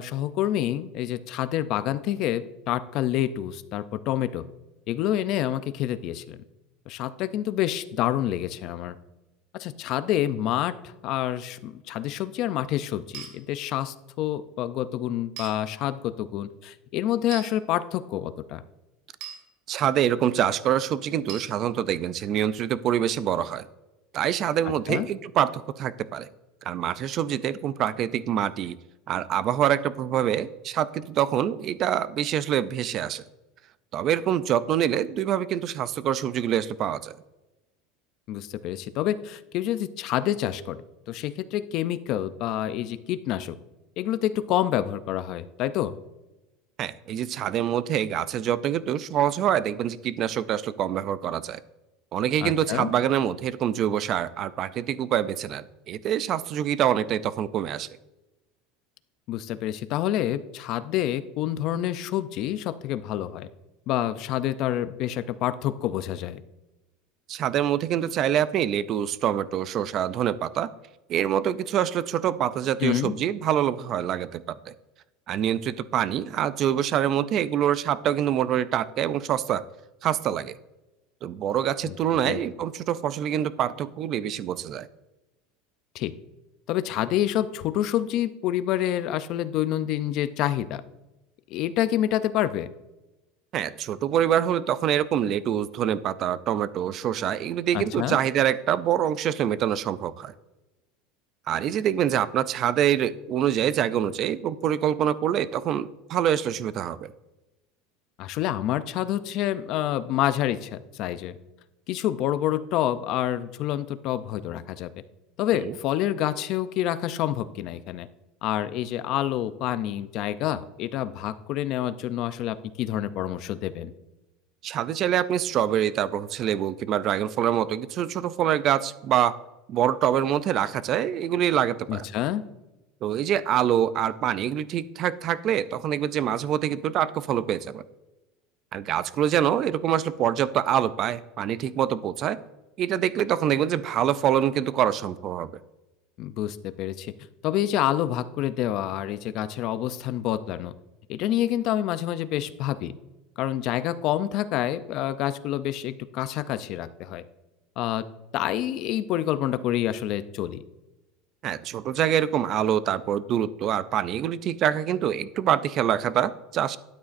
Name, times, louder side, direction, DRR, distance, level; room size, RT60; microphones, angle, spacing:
voice 1, 0.0-4.4 4.9-6.4 6.9-9.0 9.5-18.6 24.9-25.1 38.3-40.8 41.1-43.5 44.0-46.0 52.4-52.9 59.3-63.5 63.9-66.4 72.8-73.2 81.8-82.0 82.3-82.4 85.9-86.1 86.7-90.8 91.5-92.7 97.7-98.2 108.2-111.3 111.9-114.9 115.4-118.1 118.4-123.9 131.9-132.4 146.2-147.1 147.4-150.7 151.1-152.9 153.4-157.2 157.8-158.0 158.3-160.6, left 12 dB, 40° left, 13 dB, 0.4 m, -27 dB
sound 1, 13.1-13.3 15.4-15.5 17.3-17.5 19.2-19.4 21.3-21.5, right 8 dB, 50° right, 2.0 m, -38 dB
voice 2, 19.7-23.6 24.1-26.3 26.7-28.8 29.1-33.2 33.9-37.2 46.8-51.6 52.1-57.9 67.3-70.7 71.1-74.7 75.3-79.6 80.0-80.6 81.2-84.9 93.5-100.3 101.5-107.1 115.6-115.8 124.6-129.4 129.7-132.0 133.0-137.8 138.7-142.4 142.8-145.5 161.4-166.8, right 10 dB, 30° right, 16 dB, 0.3 m, -25 dB
12.5 x 9.6 x 2.5 m, 1.0 s
cardioid pair, 180°, 0 cm